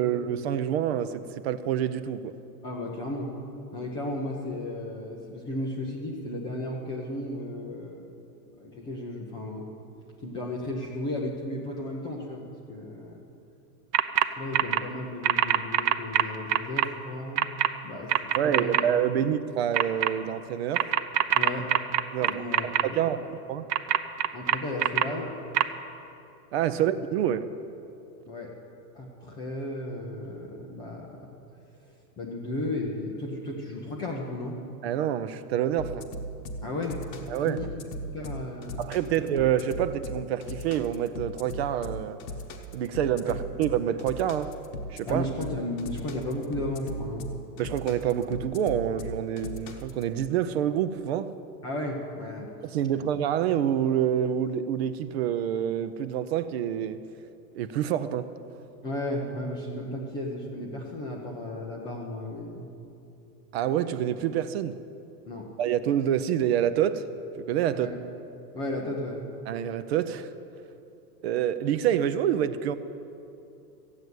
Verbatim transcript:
Le, le cinq juin, c'est c'est pas le projet du tout, quoi. Ah bah clairement. Ah, mais clairement, moi c'est euh, c'est parce que je me suis aussi dit que c'était la dernière occasion euh, avec laquelle je, enfin, qui me permettrait de jouer avec tous mes potes en même temps, tu vois. Parce que là, il y a pas mal de de- de- de- de- je crois. Bah, c'est- Ouais, et, euh, Benny sera euh, l'entraîneur. Ouais. Ouais, bon, Euh, Chacun, je crois. en tout cas, il y a cela. Ah, Soleil il joue, ouais. Ouais. Après, euh, bah, bah, nous deux, et toi tu, toi, tu joues trois quarts du coup, non? Ah non, je suis talonneur, frère. Ah ouais? Ah ouais. Super, euh, Après, peut-être, euh, je sais pas, peut-être qu'ils vont me faire kiffer, ils vont mettre euh, trois quarts. Euh... Lexa, il va me faire kiffer, il va me mettre trois quarts, hein. Je sais Ah, mais pas. je crois qu'il y a, je crois qu'il y a pas beaucoup d'avance, je crois, hein. Bah, je crois qu'on n'est pas beaucoup tout court, on, on est, je crois qu'on est dix-neuf sur le groupe, vingt. Ah ouais? Ouais. C'est une des premières années où, le- où l'é- où l'équipe euh, plus de vingt-cinq est, est plus forte, hein. Ouais, ouais, je sais même pas qui a, je connais personne à part euh, la barre, moi, mais- Ah ouais, tu connais plus personne. Non. Ah, il y a To- si, il y a la Tote, tu connais la Tote. Ouais. Ouais, la tête, ouais. Ah, il y a la Tote. Euh, Lixa, il va jouer ou il va être cure?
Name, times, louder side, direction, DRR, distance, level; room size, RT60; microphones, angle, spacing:
voice 1, 0.0-2.3 18.4-20.9 22.1-23.7 26.5-27.5 34.8-36.1 37.3-37.6 38.8-42.2 42.7-44.6 44.9-45.3 47.6-51.3 52.6-57.0 57.5-58.3 63.5-64.7 65.6-67.1 67.4-67.9 69.5-70.3 71.2-72.8, right 10 dB, 45° right, 13 dB, 0.6 m, -27 dB
voice 2, 2.6-3.3 3.7-8.1 8.6-9.7 10.2-13.2 14.4-17.6 17.8-18.8 19.2-19.3 21.3-21.7 22.2-23.3 24.3-25.3 26.7-26.8 28.3-28.5 28.9-31.3 32.2-34.6 36.6-39.3 43.2-43.4 45.1-47.3 51.6-52.5 52.9-53.0 58.8-62.7 65.3-65.5 67.7-68.0 68.5-69.3, left 1 dB, 10° left, -2 dB, 0.4 m, -34 dB
sound 1, 13.9-14.3 14.5-14.8 15.2-16.9 17.4-17.7 18.1-18.8 19.7-20.1 20.7-22.8 23.7-25.0 25.5-25.6, right 11 dB, 90° right, 0.8 m, -23 dB
sound 2, 35.8-50.0, equal, 25° left, 1.0 m, -38 dB
14.5 x 8.1 x 9.2 m, 2.7 s
supercardioid pair, 150°, 47 cm